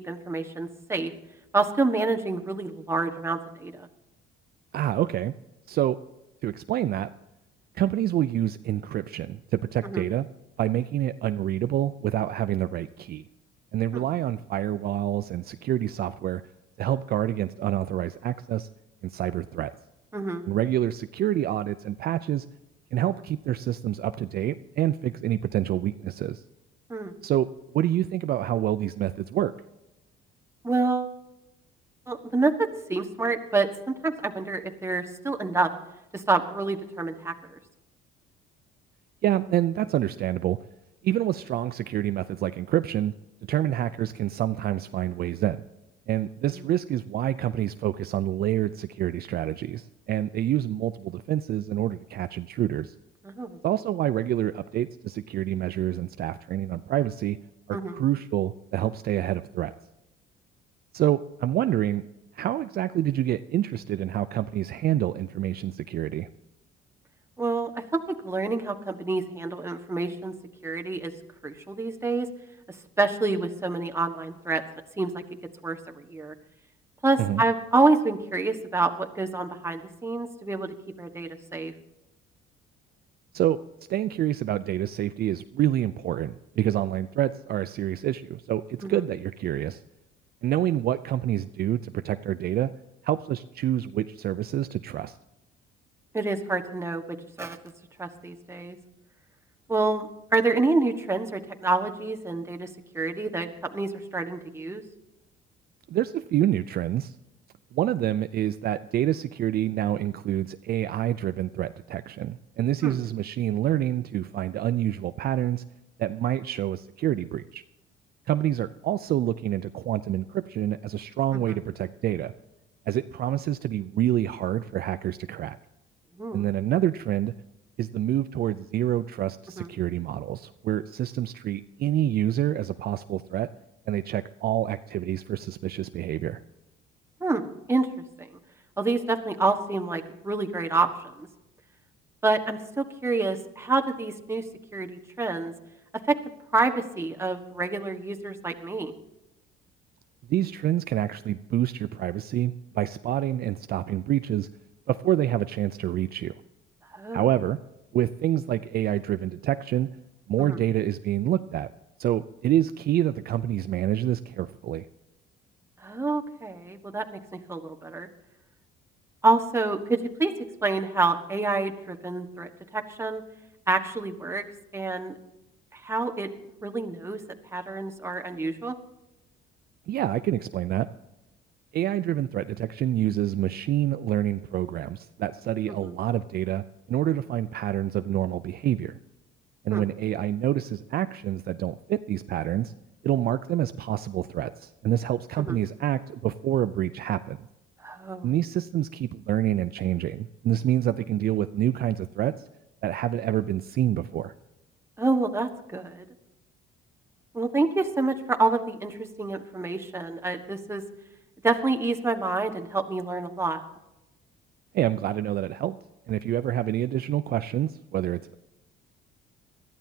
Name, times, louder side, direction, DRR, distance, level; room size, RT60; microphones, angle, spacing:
voice 1, 0.0-1.1 1.5-3.9 9.8-10.0 13.9-14.0 20.1-20.4 26.9-27.1 30.6-31.1 32.1-35.7 36.1-37.3 53.2-53.6 57.7-58.0 67.4-67.7 68.2-70.3 70.6-71.1 71.4-72.3 73.0-74.6 75.0-75.2 75.6-76.3 77.0-81.7 88.8-89.0 96.1-97.6 98.0-98.8 99.7-102.7 102.9-104.8 112.8-113.0 126.2-126.4 129.6-129.7 137.2-137.9 138.2-138.3 138.8-141.3 142.2-144.4 144.7-145.5 146.1-146.2 146.5-148.9 156.9-157.3 160.4-160.6 165.8-167.0 167.5-168.1 169.2-170.3 170.6-173.2 173.7-174.4 174.7-175.1 175.7-176.3 176.6-177.2 177.5-178.7 185.8-185.9 189.7-189.8 195.4-195.6 197.8-198.3 205.0-206.1 207.3-210.8 211.4-213.6, right 3 dB, 15° right, 4 dB, 1.5 m, -27 dB
voice 2, 4.7-5.3 5.7-6.0 6.4-7.1 7.7-10.3 10.6-13.2 13.7-16.4 16.8-18.7 19.0-19.7 20.5-22.5 22.9-26.4 27.2-27.5 27.7-29.5 39.2-40.6 41.0-43.1 43.5-45.6 46.1-52.9 53.6-57.4 57.7-59.7 60.9-62.0 62.3-66.3 77.2-77.4 83.3-83.6 83.9-89.8 90.4-92.7 93.0-95.2 105.9-107.2 107.7-115.6 116.0-117.6 118.3-122.3 122.9-125.6 126.3-127.3 127.8-133.5 133.9-136.4 150.3-154.5 154.9-156.3 157.1-157.6 157.9-159.9 160.3-161.7 162.0-164.9 179.9-180.9 181.7-186.6 186.9-189.0 189.6-192.7 193.0-197.5 198.2-202.4 202.8-204.3 214.7-215.8 216.1-218.4, right 12 dB, 50° right, 11 dB, 0.5 m, -27 dB
21.0 x 13.5 x 2.8 m, 0.94 s
cardioid pair, 105°, 20 cm